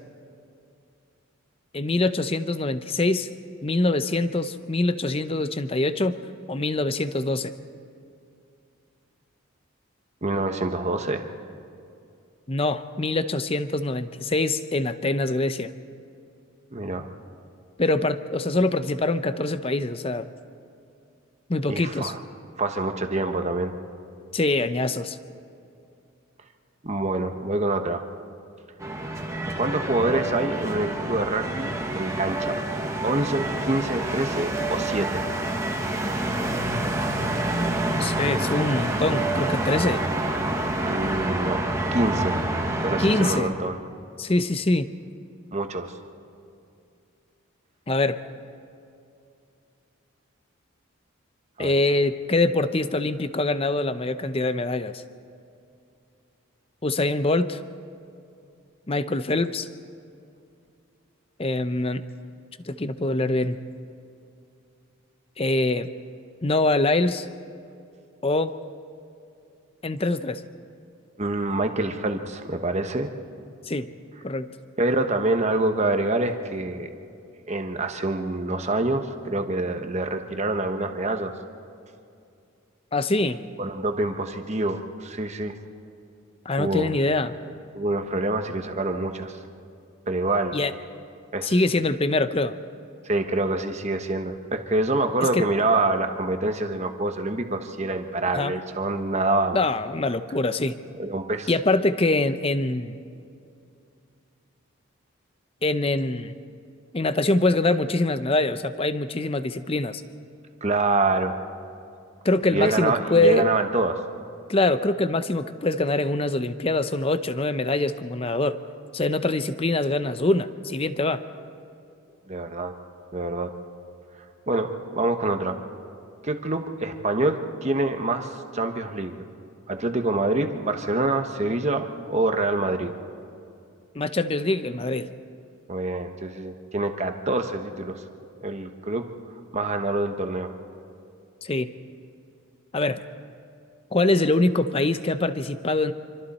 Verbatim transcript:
en mil ochocientos noventa y seis, mil novecientos, mil ochocientos ochenta y ocho o mil novecientos doce. ¿mil novecientos doce? No, mil ochocientos noventa y seis en Atenas, Grecia. Mira. Pero, o sea, solo participaron catorce países, o sea, muy poquitos. Fue, fue hace mucho tiempo también. Sí, añazos. Bueno, voy con otra. ¿Cuántos jugadores hay en un equipo de rugby en cancha? ¿once, quince, trece o siete? Sí, es un montón, creo que trece. No, quince. quince. Es un montón. Sí, sí, sí. Muchos. A ver. Eh, ¿Qué deportista olímpico ha ganado la mayor cantidad de medallas? Usain Bolt, Michael Phelps. Eh, chuta, aquí no puedo leer bien. Eh, Noah Lyles o entre esos tres. Michael Phelps, me parece. Sí, correcto. Pero también algo que agregar es que en, hace unos años creo que le retiraron algunas medallas. ¿Ah, sí? Con un doping positivo, sí, sí. Ah, no tienen ni idea. Hubo unos problemas y le sacaron muchas. Pero igual. Yeah. Es... Sigue siendo el primero, creo. Sí, creo que sí, sigue siendo. Es que yo me acuerdo es que... que miraba las competencias de los Juegos Olímpicos y era imparable. Ah. El chabón nadaba. No, una locura, sí. Un pez. Y aparte que en en, en, en, en natación puedes ganar muchísimas medallas. O sea, hay muchísimas disciplinas. Claro. Creo que el y máximo ganaba, que puede. Y ganaban todos. Claro, creo que el máximo que puedes ganar en unas Olimpiadas son ocho, nueve medallas como nadador. O sea, en otras disciplinas ganas una, si bien te va. De verdad, de verdad. Bueno, vamos con otra. ¿Qué club español tiene más Champions League? ¿Atlético Madrid, Barcelona, Sevilla o Real Madrid? Más Champions League que Madrid. Muy bien, sí, sí. Tiene catorce títulos. El club más ganador del torneo. Sí. A ver, ¿cuál es el único país que ha participado en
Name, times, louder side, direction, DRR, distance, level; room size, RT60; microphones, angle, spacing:
voice 1, 1.7-3.3 3.6-6.1 6.5-7.5 12.5-15.7 17.8-20.3 21.5-22.1 24.3-25.2 38.0-40.0 43.0-43.5 44.2-44.9 47.9-48.2 51.6-55.0 56.8-57.6 58.9-59.7 61.4-62.0 62.7-63.6 65.4-65.9 66.4-67.3 68.2-68.6 69.8-70.4 73.6-73.9 74.2-74.5 82.9-83.4 86.5-87.3 90.5-90.7 91.4-92.6 95.3-95.5 98.3-98.5 99.5-100.8 101.5-103.0 105.6-106.3 106.9-110.0 112.2-113.5 114.5-118.6 118.9-121.2 133.9-135.1 141.4-141.7 142.7-143.0 143.9-145.9, left 2 dB, 25° left, 11 dB, 0.6 m, -24 dB
voice 2, 10.2-11.2 16.7-17.1 21.7-22.2 22.6-23.7 26.8-28.0 29.6-32.7 33.0-35.2 40.8-41.6 41.9-42.4 42.8-43.8 45.5-45.9 51.6-51.7 71.2-73.1 74.8-76.9 77.5-81.3 83.6-85.6 86.6-86.9 87.7-89.4 90.1-90.6 91.3-91.5 93.0-99.6 101.0-101.5 110.6-111.4 112.5-114.0 122.3-122.8 123.1-123.6 124.5-125.6 126.2-129.1 129.7-132.9 135.7-138.0 138.4-139.0 139.5-140.5, right 2 dB, 30° right, 6 dB, 1.1 m, -26 dB
sound 1, 28.8-43.4, right 1 dB, 15° right, 1.4 m, -27 dB
26.0 x 25.0 x 4.3 m, 2.5 s
head